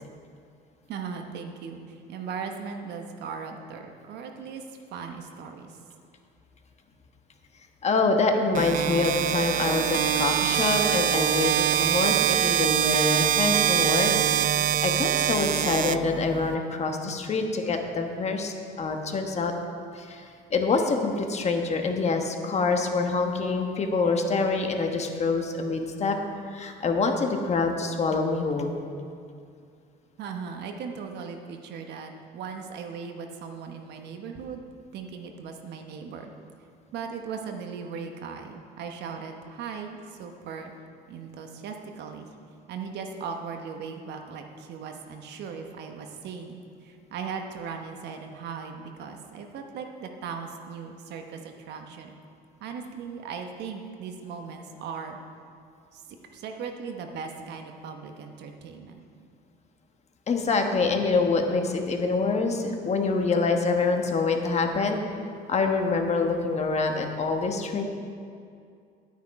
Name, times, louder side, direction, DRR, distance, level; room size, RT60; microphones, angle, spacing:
voice 1, 0.9-4.6 4.9-5.8 30.2-34.6 34.9-36.3 36.9-40.7 41.1-42.3 42.7-52.1 52.6-55.2 55.9-56.0 56.3-59.0 60.4-60.5, right 6 dB, 65° right, 4 dB, 1.2 m, -38 dB
voice 2, 7.8-19.5 19.9-26.2 26.5-28.9 60.3-65.0 65.5-67.8, left 4 dB, 35° left, 4 dB, 1.2 m, -26 dB
sound 1, 8.5-16.6, right 10 dB, 50° right, 0.4 m, -24 dB
9.6 x 9.2 x 4.7 m, 2.4 s
supercardioid pair, 95°, 18 cm